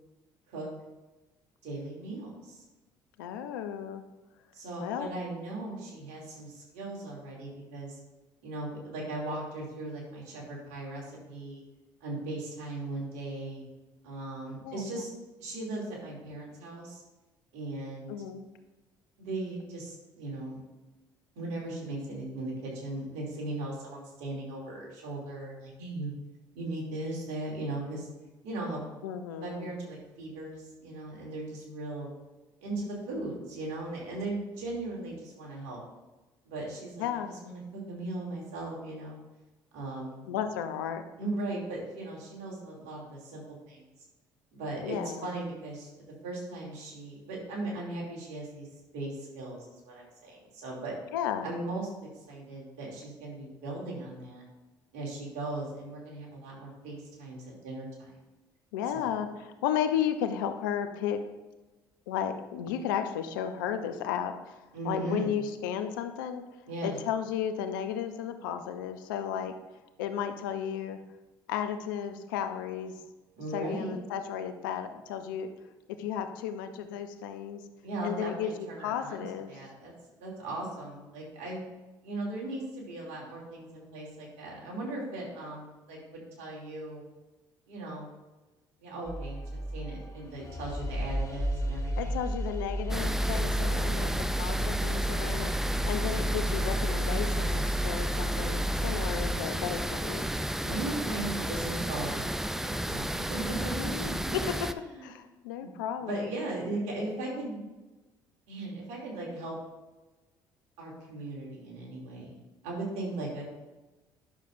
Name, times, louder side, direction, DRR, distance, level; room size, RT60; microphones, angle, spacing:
voice 1, 1.6-2.6 4.5-8.0 8.4-11.6 12.0-13.6 14.0-15.1 15.4-17.0 17.5-18.1 19.2-20.6 21.4-26.1 26.5-28.1 28.4-28.9 29.4-32.1 32.6-35.8 36.5-39.2 39.7-40.3 41.2-43.9 44.5-45.9 46.2-48.7 48.9-50.9 51.4-54.4 54.9-58.1 58.9-59.1 64.7-65.3 66.7-67.0 73.4-73.9 77.8-79.9 80.2-81.6 82.0-87.1 87.7-88.1 88.8-92.2 100.6-103.9 104.2-104.3 104.9-105.1 105.6-105.7 106.0-107.6 108.5-109.5 110.8-112.4 112.6-113.4, right 2 dB, 75° right, -3 dB, 2.8 m, -38 dB
voice 2, 3.2-4.0 4.8-5.1 14.6-15.0 18.1-18.4 29.0-29.7 37.0-37.3 40.3-41.0 44.8-45.3 51.1-51.5 58.7-61.2 62.1-66.4 66.8-69.5 70.0-71.0 71.5-72.9 73.5-75.5 75.9-77.6 78.0-78.5 78.8-79.5 92.0-95.5 95.8-100.3 103.8-104.1 105.0-106.3, left 9 dB, 85° left, 8 dB, 0.7 m, -34 dB
sound 1, 89.1-99.3, right 1 dB, 30° left, 1.3 m, -32 dB
sound 2, 92.9-104.7, equal, 5° right, 0.4 m, -33 dB
11.0 x 6.5 x 2.6 m, 1.1 s
hypercardioid pair, 60°, 11 cm